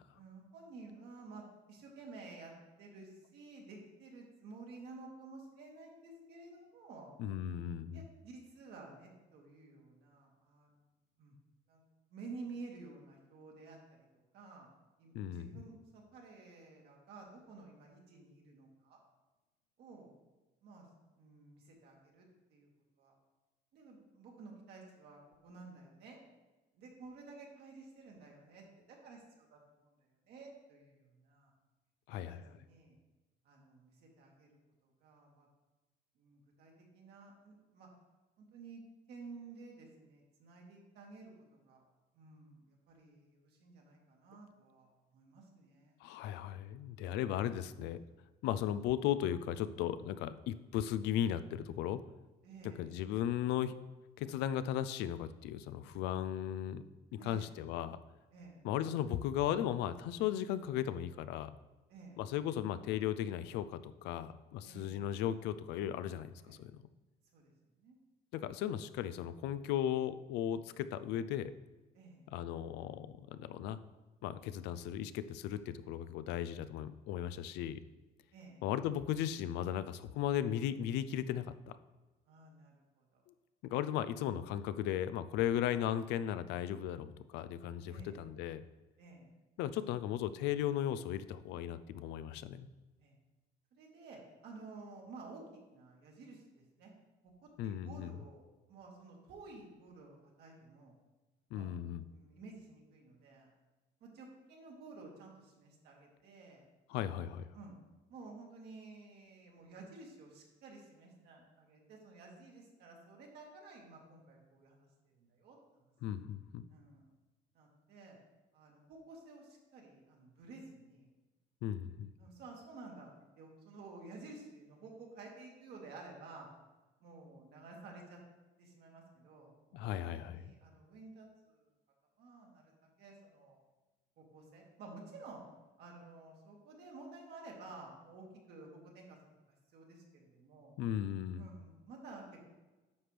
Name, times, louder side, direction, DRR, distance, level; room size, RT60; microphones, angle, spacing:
voice 1, 0.2-2.5 2.8-7.1 7.9-10.8 11.2-11.4 11.7-11.8 12.1-14.1 14.3-14.7 15.0-19.0 19.8-20.1 20.6-20.9 21.2-22.7 23.0-23.1 23.7-26.2 26.7-30.0 30.2-31.5 32.1-33.0 33.5-34.5 34.8-35.5 36.2-37.9 38.4-38.8 39.1-41.8 42.1-46.0 52.4-53.0 57.2-57.5 58.3-58.6 61.9-62.2 64.6-65.0 66.4-66.6 67.3-67.5 67.8-68.0 71.9-72.3 78.3-78.6 82.3-83.2 84.5-84.7 87.9-88.2 89.0-89.3 91.6-91.7 93.0-93.2 93.7-96.9 97.2-100.9 101.5-103.5 104.0-106.7 107.2-107.8 108.1-115.9 116.7-117.1 117.5-118.2 118.5-121.1 122.2-123.1 123.4-126.5 127.0-128.2 128.6-129.8 130.1-131.6 132.2-132.6 133.0-133.6 134.2-135.4 135.8-139.2 139.7-140.7 141.4-142.4, right 3 dB, 75° right, -1 dB, 2.0 m, -53 dB
voice 2, 7.2-8.0 15.1-15.5 32.1-32.5 46.0-48.0 48.4-52.0 52.8-53.7 54.2-56.8 57.1-58.0 58.6-61.5 62.2-66.7 68.3-71.5 72.3-73.8 74.2-77.8 78.6-81.7 83.6-88.6 89.6-92.7 97.6-98.2 101.5-102.0 106.9-107.5 116.0-116.6 121.6-122.1 129.7-130.5 140.8-141.4, left 11 dB, 90° left, 13 dB, 0.4 m, -36 dB
9.5 x 5.9 x 3.4 m, 1.1 s
cardioid pair, 110°, 17 cm